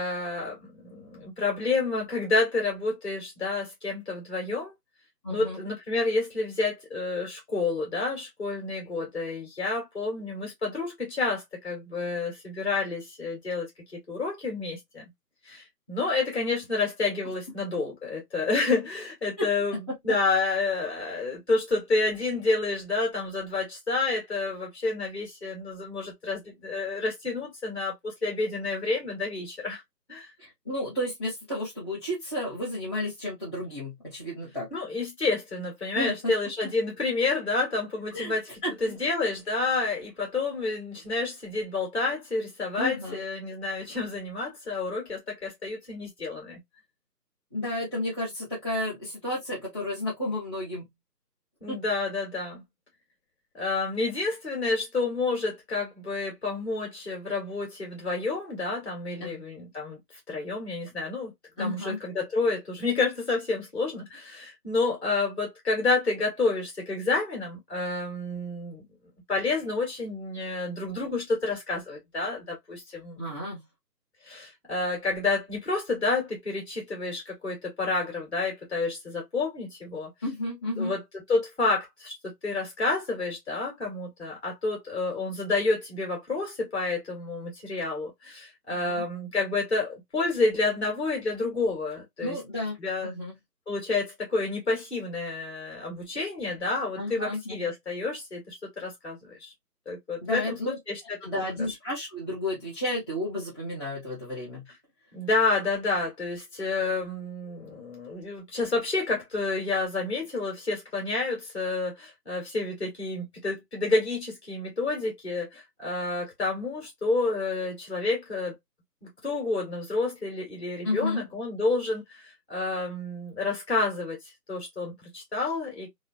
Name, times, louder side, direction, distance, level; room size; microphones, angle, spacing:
voice 1, 0.0-4.7 5.3-15.0 15.5-29.8 30.1-30.3 34.7-38.5 38.8-46.6 51.6-52.6 53.5-60.0 60.3-61.3 61.6-68.8 69.3-73.2 74.2-80.1 80.8-81.0 81.3-92.4 92.8-93.2 93.7-99.5 99.9-101.7 105.1-118.6 119.0-124.2 124.5-125.9, left 3 dB, 40° left, 2.0 m, -29 dB
voice 2, 5.2-5.6 19.4-19.5 30.4-34.7 35.9-36.3 38.1-38.3 38.6-38.9 42.8-43.2 47.5-50.8 51.7-51.8 59.2-59.3 61.6-62.0 73.2-73.6 80.2-80.9 88.7-89.0 92.2-93.4 97.0-97.7 100.2-100.8 101.2-104.6 120.8-121.2, left 1 dB, 15° left, 1.3 m, -32 dB
3.6 x 2.0 x 2.6 m
figure-of-eight pair, 160°, 49 cm